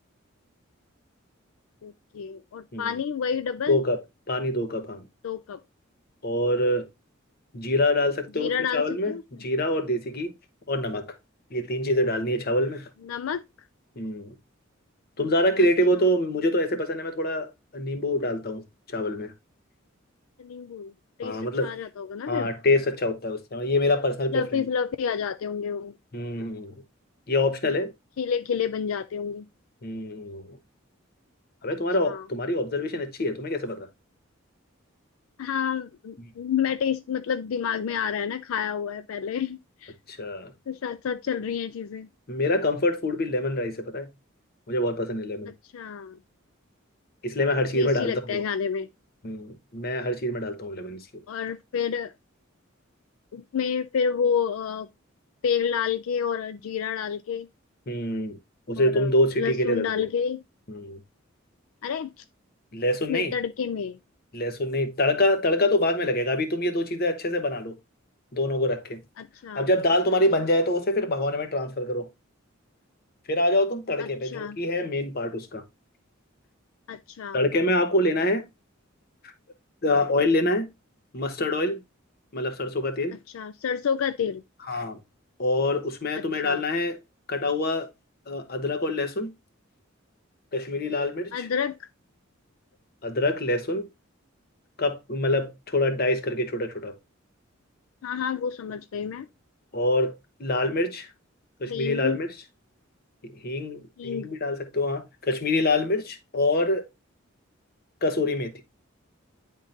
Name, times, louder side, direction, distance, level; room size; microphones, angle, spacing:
voice 1, 1.8-3.8 5.2-5.6 8.4-9.2 11.5-11.6 13.0-13.4 20.4-20.9 21.2-22.5 24.3-25.9 28.2-29.5 32.1-32.3 35.4-39.9 40.7-42.1 45.7-46.2 47.8-48.9 51.3-52.1 53.3-54.9 55.4-57.5 58.8-60.4 61.8-62.2 63.1-64.0 69.2-69.7 74.0-74.6 76.9-77.4 83.3-84.4 86.4-86.6 91.3-91.8 98.0-99.3 101.7-102.2 104.0-104.3, left 7 dB, 90° left, 0.4 m, -29 dB
voice 2, 3.7-4.0 4.3-5.0 6.2-6.9 7.5-10.3 10.7-11.1 11.5-12.8 14.0-14.3 15.2-18.6 18.9-19.3 21.2-21.7 22.3-24.6 26.1-26.8 27.3-27.9 29.8-30.6 31.6-33.9 36.2-36.3 40.1-40.5 42.3-44.1 44.7-45.5 47.2-48.4 49.2-51.2 57.9-58.4 58.7-60.0 60.7-61.0 62.7-63.3 64.3-67.8 68.3-69.0 69.5-72.1 73.3-75.6 77.3-78.4 79.8-80.6 81.1-81.8 82.3-83.2 84.7-85.0 85.4-87.0 87.3-87.9 88.3-89.3 90.5-91.5 93.0-93.9 94.8-96.9 99.7-101.1 101.6-102.3 103.2-106.9 108.0-108.6, left 1 dB, 50° left, 0.9 m, -25 dB
9.9 x 3.7 x 2.6 m
head